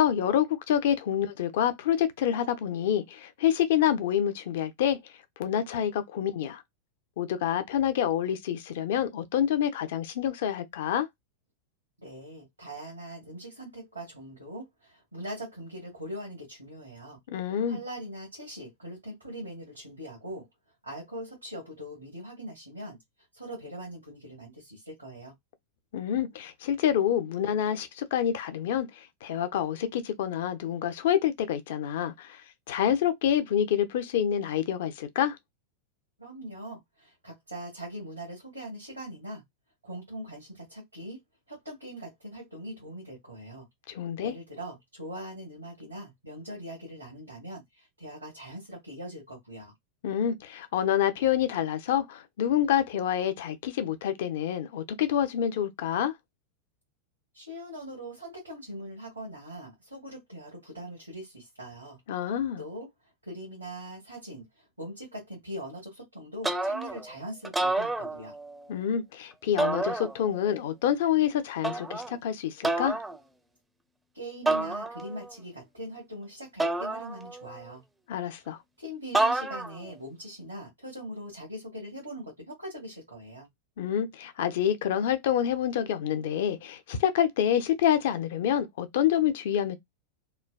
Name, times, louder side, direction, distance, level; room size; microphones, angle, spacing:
voice 1, 0.0-5.0 5.4-6.6 7.2-11.1 17.3-17.8 25.9-32.4 32.7-35.4 43.9-44.3 50.0-56.1 62.1-62.6 68.7-73.0 78.1-78.6 83.8-89.8, left 10 dB, 55° left, 0.5 m, -27 dB
voice 2, 12.0-17.2 17.7-20.5 20.8-23.0 23.3-25.3 36.2-39.4 39.8-41.2 41.5-49.7 57.3-62.9 63.2-68.3 74.1-77.8 78.3-78.5 78.8-83.5, equal, 85° right, 1.2 m, -41 dB
sound 1, 66.4-67.1 67.4-68.6 69.6-70.5 71.6-72.2 72.6-73.2 74.5-75.3 76.6-77.6 79.1-79.9, right 2 dB, 10° right, 0.4 m, -29 dB
3.2 x 2.2 x 2.2 m
figure-of-eight pair, 90°, 0 cm